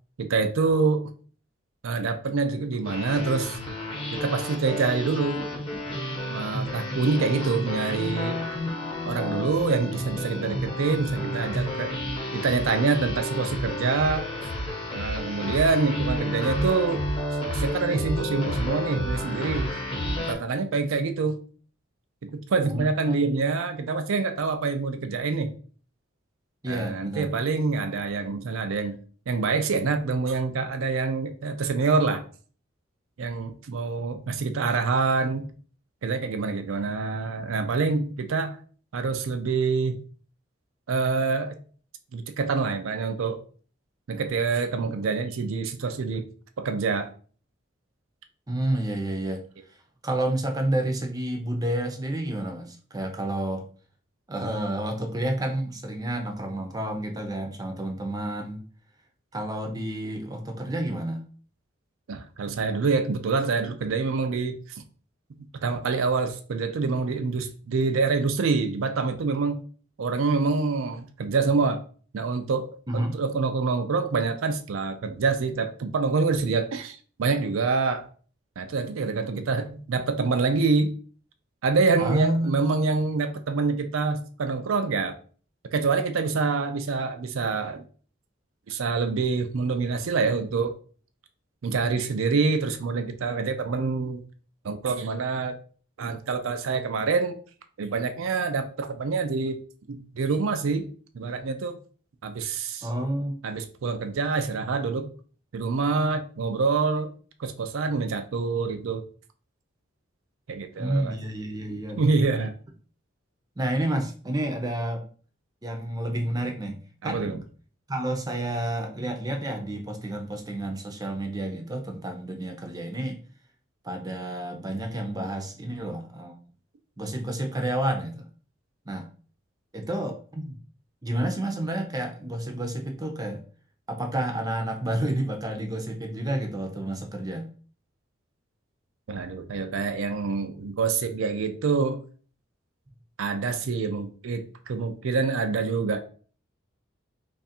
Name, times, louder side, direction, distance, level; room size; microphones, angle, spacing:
voice 1, 0.2-1.1 1.8-3.6 4.1-5.4 6.3-8.4 9.0-11.9 12.3-14.3 14.9-17.0 17.5-19.7 20.3-21.4 22.2-25.5 26.7-29.0 29.3-32.2 33.2-35.5 36.0-38.6 38.9-40.0 40.9-41.6 42.1-43.4 44.1-46.3 46.6-47.1 62.1-64.8 65.6-69.6 70.0-71.8 72.1-78.1 78.6-80.9 81.6-85.2 85.7-87.8 88.7-90.7 91.6-94.2 94.6-95.5 96.0-97.4 97.8-99.6 99.9-100.9 101.1-101.8 102.2-102.9 103.4-105.1 105.5-107.1 107.4-109.0 110.5-111.1 112.0-112.5 117.0-117.4 139.1-142.0 143.2-146.0, right 4 dB, 85° right, 0.5 m, -26 dB
dreamscape beginning, 2.8-20.3, equal, 25° left, 0.8 m, -31 dB
voice 2, 22.6-23.3 26.6-27.3 48.5-49.4 50.0-53.7 54.3-58.6 59.3-61.2 72.9-73.2 82.0-82.6 102.8-103.4 110.8-112.0 113.6-115.0 115.6-117.4 117.9-123.2 123.8-126.4 127.0-128.3 128.9-129.1 129.7-130.6 131.0-133.4 133.9-137.5, right 1 dB, 20° right, 0.5 m, -30 dB
3.4 x 2.5 x 4.2 m
head